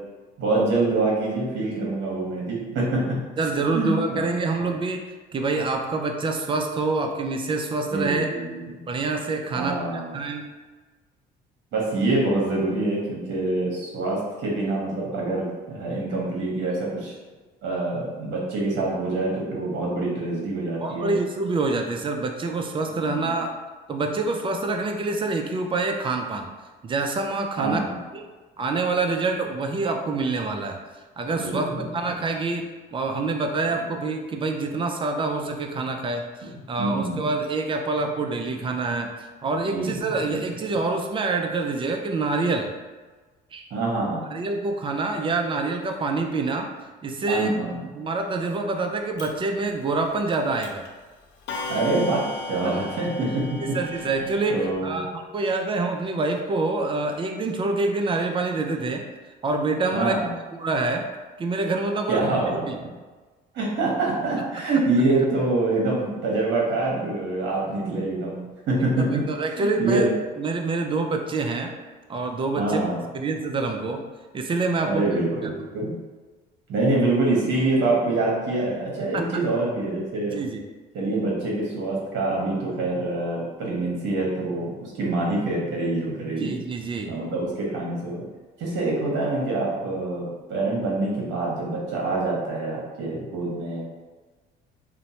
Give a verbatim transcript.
बहुत जल्द दुआ कीजिए, फील करूंगा वो मैं भी। सर जरूर दुआ करेंगे हम लोग भी कि भाई आपका बच्चा स्वस्थ हो, आपकी मिसेज स्वस्थ जी रहे, बढ़िया से खाना पीना हाँ, खाएं। बस ये बहुत ज़रूरी है क्योंकि स्वास्थ्य के बिना मतलब अगर इनकम्प्लीट या ऐसा कुछ अ, बच्चे के साथ हो जाए तो फिर वो बहुत बड़ी ट्रेजेडी हो बहुत जाती है। बड़ी इशू भी हो जाती है सर, बच्चे को स्वस्थ रहना। तो बच्चे को स्वस्थ रखने के लिए सर एक ही उपाय है, खान पान। जैसा माँ खाना हाँ खाएगी, आने वाला रिजल्ट वही आपको मिलने वाला है। अगर स्वस्थ बिल्कुल। खाना खाएगी, और हमने बताया आपको भी कि भाई जितना सादा हो सके खाना खाए। आ, उसके हम्म, बाद एक एप्पल आपको डेली खाना है। और एक चीज़ सर, ये एक चीज़ और उसमें ऐड कर दीजिएगा कि नारियल, हाँ नारियल को खाना या नारियल का पानी पीना, इससे हाँ हाँ। हमारा तजुर्बा बताता है कि बच्चे में गोरापन ज़्यादा आएगा। अरे वाह क्या बात जी है। सर जी सर एक्चुअली तो हमको याद है, हम अपनी वाइफ को अ, एक दिन छोड़ के एक दिन नारियल पानी देते थे। और बेटा हमारा हाँ इतना बूढ़ा है कि मेरे घर में उतना कोई क्या खाता ही बात नहीं। है। ये तो एकदम तजर्बाकार आप निकले एकदम एकदम। एकदम एक्चुअली मैं, ये मेरे मेरे दो बच्चे हैं, और दो बच्चे का हाँ। एक्सपीरियंस है सर हमको, इसीलिए मैं आपको अरे प्रेफर बिल्कुल कर रहा हूँ। बिल्कुल। नहीं नहीं बिल्कुल, इसीलिए तो आपको याद किया है। अच्छा एक चीज़ और भी है, जैसे जी जी चलिए बच्चे के स्वास्थ्य का अभी तो खैर प्रेगनेंसी है तो उसकी माँ ही करे करेगी जो जी करेगी, जी जी अ, मतलब उसके खाने से हो। जैसे एक होता है ना कि आप पेरेंट बनने के बाद जब बच्चा आ जाता है आपके गोद में,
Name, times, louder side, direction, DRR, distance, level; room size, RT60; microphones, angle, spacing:
voice 1, 0.4-3.2 3.7-4.3 4.6-4.8 7.9-8.8 9.5-10.2 11.7-17.1 17.6-21.2 22.9-23.3 27.6-28.0 31.3-32.1 36.8-37.2 39.7-40.3 43.7-44.2 47.3-47.8 51.7-55.0 59.9-60.3 62.1-62.6 63.5-69.1 69.5-70.1 72.5-73.0 74.8-75.9 76.7-80.4 80.9-86.5 87.1-88.2 88.6-93.8, right 2 dB, 65° right, -4 dB, 0.9 m, -26 dB
voice 2, 3.4-8.3 8.9-10.4 20.8-23.5 23.9-26.5 26.8-27.8 28.1-28.3 28.6-30.8 31.2-42.7 43.5-43.6 44.3-46.7 47.0-47.5 47.9-50.8 53.7-59.0 59.4-60.1 60.5-61.1 61.4-62.3 62.7-62.8 69.1-70.1 70.4-71.7 72.1-72.8 73.1-74.0 74.3-75.1 79.1-79.2 80.3-80.6 86.4-87.2, right 3 dB, 25° right, 4 dB, 0.4 m, -26 dB
Clock, 49.2-49.3 50.3-50.4 50.6-50.9 51.5-54.7, left 3 dB, 65° left, 0.5 m, -36 dB
2.9 x 2.1 x 2.8 m, 1.3 s
supercardioid pair, 90°, 20 cm